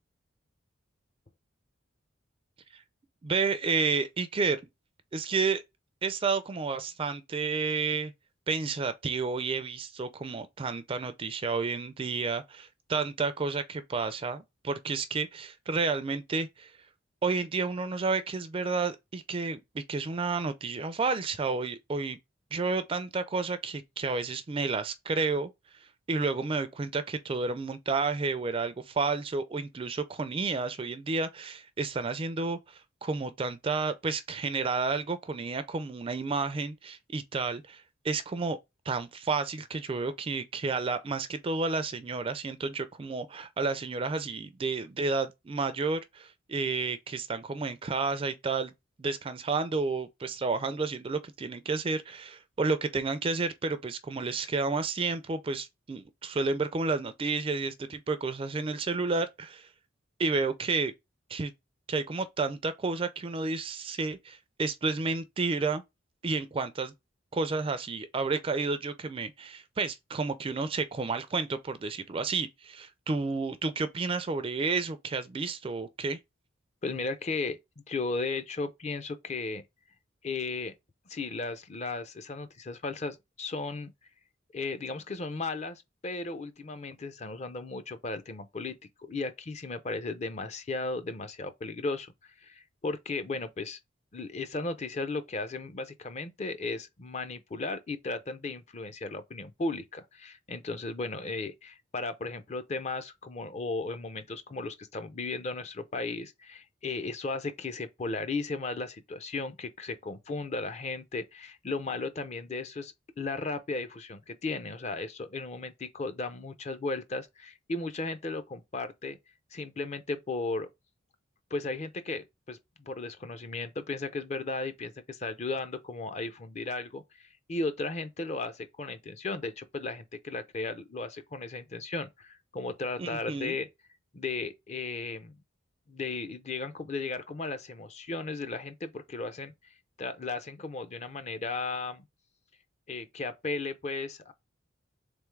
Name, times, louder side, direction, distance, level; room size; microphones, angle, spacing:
voice 1, 3.2-4.6 5.1-5.6 6.0-8.1 8.5-16.7 17.2-22.2 22.5-25.5 26.1-38.6 38.9-48.7 49.0-59.7 60.2-60.9 61.3-61.5 61.9-65.8 66.2-66.9 67.3-76.2 133.0-133.6, right 4 dB, 25° right, 0.3 m, -31 dB
voice 2, 76.8-77.6 77.9-79.6 80.2-80.7 81.1-83.9 84.5-92.1 92.4-93.8 94.1-119.2 119.5-120.7 121.5-133.7 134.1-135.3 135.9-139.5 140.0-142.0 142.9-144.3, left 3 dB, 35° left, 0.5 m, -35 dB
3.6 x 3.4 x 3.2 m
head